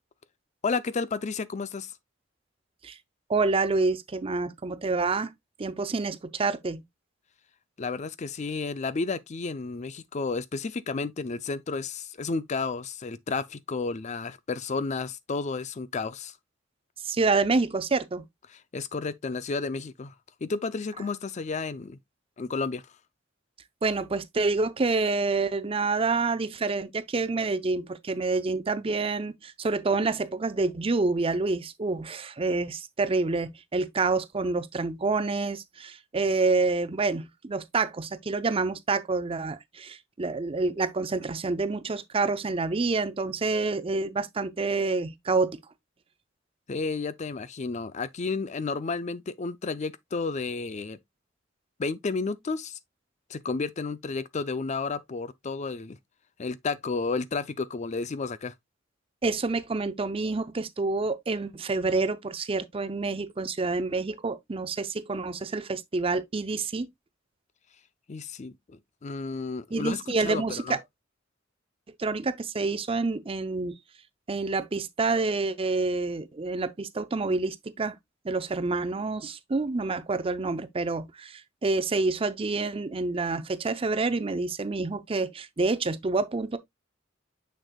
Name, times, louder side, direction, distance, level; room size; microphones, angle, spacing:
voice 1, 0.6-1.9 7.8-16.3 18.7-20.1 20.4-22.0 22.4-22.8 46.7-51.0 51.8-52.8 53.3-56.0 56.4-58.5 68.1-70.8, left 4 dB, 35° left, 0.5 m, -32 dB
voice 2, 3.3-5.3 5.6-6.8 17.0-18.3 23.8-45.6 59.2-66.9 69.7-70.8 72.0-73.8 74.3-78.0 78.2-86.6, right 3 dB, 30° right, 0.5 m, -28 dB
6.7 x 6.3 x 2.2 m
head